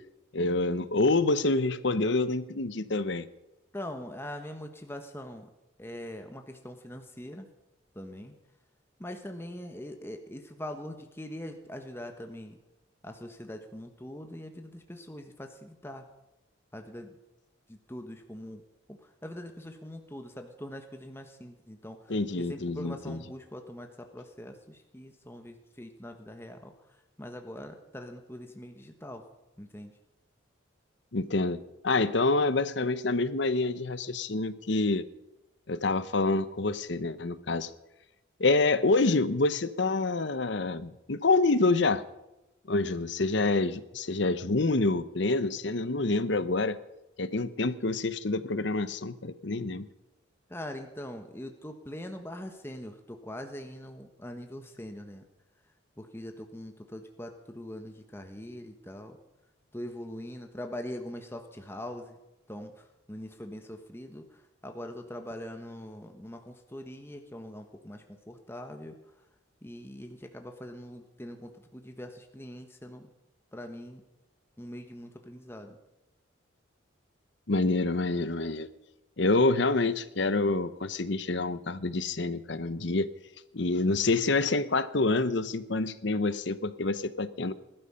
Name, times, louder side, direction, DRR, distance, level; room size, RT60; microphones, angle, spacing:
voice 1, 0.3-3.2 22.1-23.2 31.1-31.6 31.8-35.0 35.7-37.7 38.4-42.0 42.7-46.8 47.2-49.9 77.5-78.7 79.2-83.1 83.5-87.5, left 3 dB, 60° left, 15 dB, 0.9 m, -27 dB
voice 2, 3.7-5.5 5.8-7.5 7.9-8.3 9.0-12.6 13.0-16.0 16.7-17.2 17.7-18.6 18.9-29.2 29.6-29.9 50.5-55.2 56.0-59.2 59.7-62.2 62.5-69.2 69.6-73.1 73.5-74.0 74.6-75.8, left 1 dB, 10° left, 5 dB, 1.2 m, -42 dB
20.0 x 12.5 x 5.6 m, 0.96 s
head